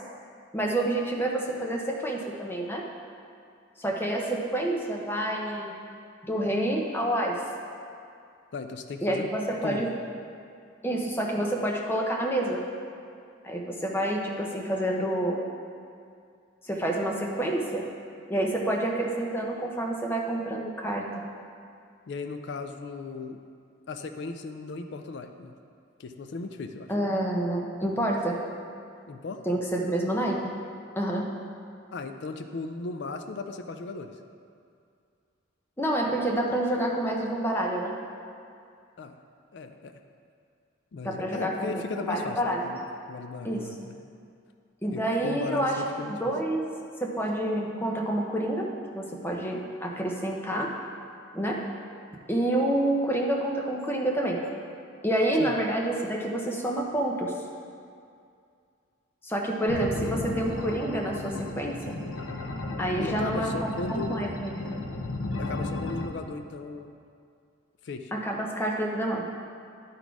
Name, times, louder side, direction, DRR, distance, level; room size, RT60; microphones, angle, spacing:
voice 1, 0.5-2.8 3.8-5.7 6.2-7.4 9.0-9.9 10.8-12.6 13.4-15.4 16.6-17.8 18.3-21.2 26.9-28.4 29.5-30.4 31.0-31.3 35.8-37.9 41.0-42.7 43.4-43.7 44.8-45.8 46.1-46.7 47.0-50.8 51.3-51.6 52.3-54.4 55.0-57.3 59.2-61.9 62.8-64.8 68.1-69.2, right 1 dB, 10° left, -1 dB, 0.7 m, -28 dB
voice 2, 8.5-9.2 9.6-10.0 22.1-23.4 23.9-25.5 26.0-26.9 29.1-29.4 31.9-34.2 39.0-39.2 39.5-40.0 40.9-44.0 44.9-46.3 55.4-55.6 63.0-64.2 65.4-66.9 67.8-68.1, left 3 dB, 55° left, 7 dB, 0.4 m, -36 dB
sound 1, 59.7-66.1, left 2 dB, 90° left, 0.8 m, -34 dB
11.5 x 4.1 x 4.6 m, 2.4 s
head